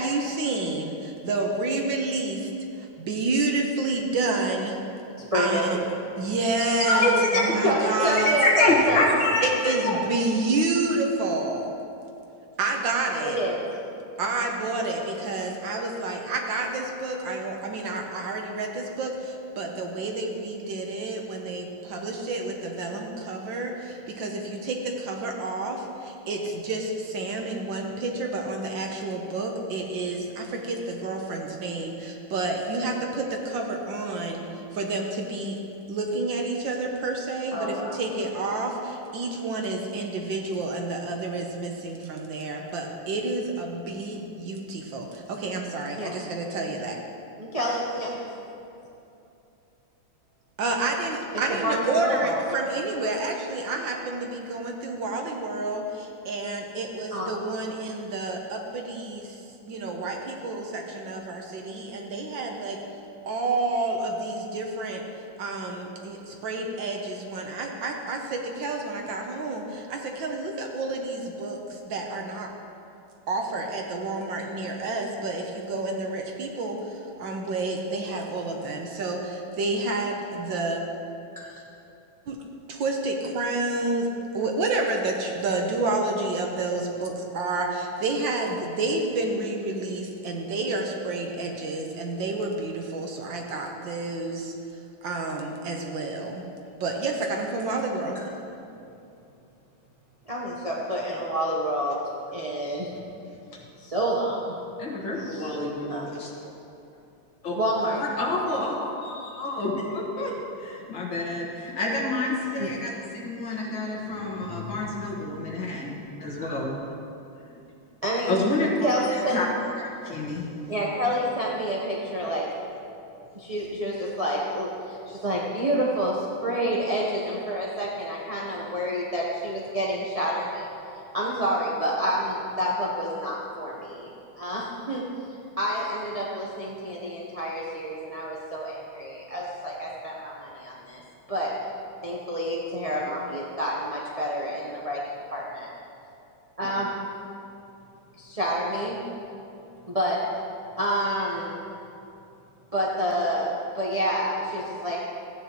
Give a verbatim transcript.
you seen the re-released Beautifully Done? Um, yes, oh my God. It is beautiful. I got it. I bought it because I was like, I got this book. I, I mean, I, I already read this book, but the way they redid it when they published it with the vellum cover, because if you take the cover off, it's just Sam in one picture, but on the actual book, it is, I forget the girlfriend's name, but you have to put the cover on for them to be looking at each other per se, but if you take it off, each one is individual and the other is missing from there, but it is a beautiful. Okay, I'm sorry, yeah. I just had to tell you that. Okay, yeah. Uh, I didn't, I didn't order it from anywhere. Actually, I happened to be going through Wally World, and it was um, the one in the uppity, you know, white people section of our city, and they had like all of these different um, sprayed edges. When I, I, I said to Kelly when I got home, I said, Kelly, look at all of these books that are not offered at the Walmart near us, but if you go in the rich people um, way, they have all of them. So they had the Twisted Crowns, whatever the, the duology of those books are, they had, they've been re-released and they are sprayed edges and they were beautiful, so I got those um, as well. But yes, I got them from Wally World. I haven't stepped foot in a Wally World in so long. I never heard of Wally World. Oh, Walmart. Oh, oh. My bad. I got mine today. I got the same one. I got it from uh, Barnes and Noble in Manhattan as well. I, I was wondering. Kelly sent, Candy. Yeah, Kelly sent me a picture. Like she, she was just like, she's like beautiful sprayed edges, and for a second, I kind of worried that she was getting shot at me. I'm sorry, but um, that book was not for me. Uh, I ended up listening to the entire series, and I was so angry. I was just like, I spent my money on this. But thankfully, Tahara Mafi has gotten much better in the writing department. Um, shattered me, but um, but the but yeah, she was just like,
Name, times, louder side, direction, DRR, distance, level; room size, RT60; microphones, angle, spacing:
voice 1, 0.0-2.5 2.8-4.8 5.3-5.8 6.2-8.4 9.4-11.7 12.6-13.4 14.2-35.6 35.9-47.0 50.6-62.8 63.3-65.0 65.4-72.5 73.3-80.8 82.3-82.4 82.7-84.1 84.3-94.5 95.0-96.5 96.8-98.2, right 2 dB, 65° right, 2 dB, 1.5 m, -29 dB
voice 2, 5.2-5.7 7.6-9.1 13.2-13.6 37.5-38.0 46.0-46.1 47.5-48.1 51.5-52.5 53.0-53.1 57.1-57.3 81.4-81.5 100.3-102.0 102.3-102.9 103.8-104.5 105.2-105.5 105.9-106.1 107.6-108.0 112.6-112.7 116.2-116.6 118.0-118.6 118.8-119.4 120.7-122.5 123.3-130.7 131.1-134.1 134.4-135.0 135.6-141.0 141.3-141.5 142.0-145.7 146.6-146.9 148.2-149.0 149.9-150.2 150.8-151.5 152.7-155.0, equal, 40° right, -4 dB, 0.5 m, -28 dB
voice 3, 6.6-7.5 8.1-10.0 103.5-103.6 104.8-106.5 107.4-107.6 108.0-116.7 118.3-118.7 119.3-119.5 119.8-120.5, left 2 dB, 60° left, -3 dB, 2.2 m, -27 dB
14.5 x 9.6 x 3.0 m, 2.8 s
omnidirectional pair, 2.3 m